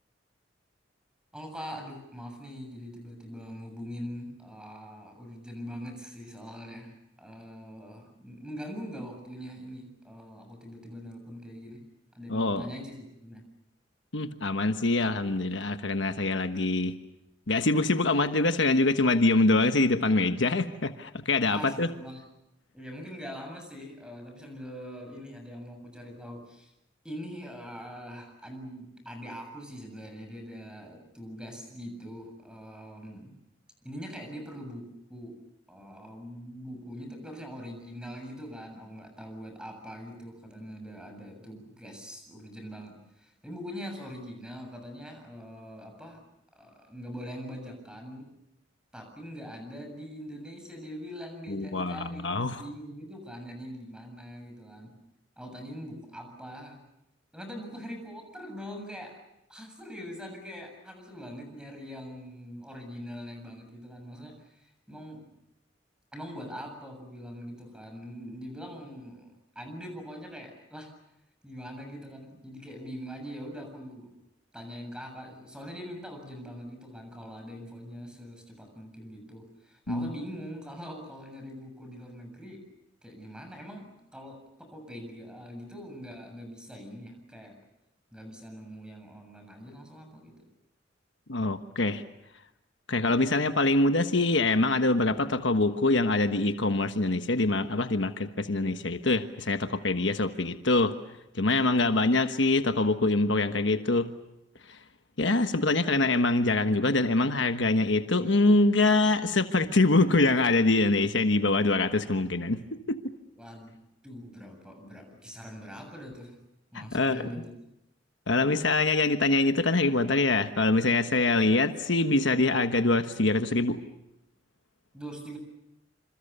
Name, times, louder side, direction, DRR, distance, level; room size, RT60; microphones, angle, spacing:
voice 1, 1.3-11.8 12.1-13.4 21.5-22.2 22.7-26.7 27.0-33.4 33.8-35.3 35.7-46.2 46.5-48.3 48.9-54.9 55.4-56.8 57.3-59.2 59.5-65.2 66.1-70.9 71.4-74.2 74.5-82.6 83.0-87.6 88.1-90.4 113.3-113.8 114.0-116.4 116.7-117.5 124.9-125.4, equal, 5° right, 4 dB, 7.4 m, -42 dB
voice 2, 12.3-12.7 14.1-16.9 17.5-21.9 51.5-52.6 79.9-80.1 91.3-92.0 92.9-100.9 101.3-104.1 104.7-104.8 105.2-112.6 112.9-113.1 116.7-117.3 118.3-123.8, left 2 dB, 70° left, 8 dB, 1.3 m, -24 dB
28.0 x 27.0 x 6.9 m, 0.85 s
head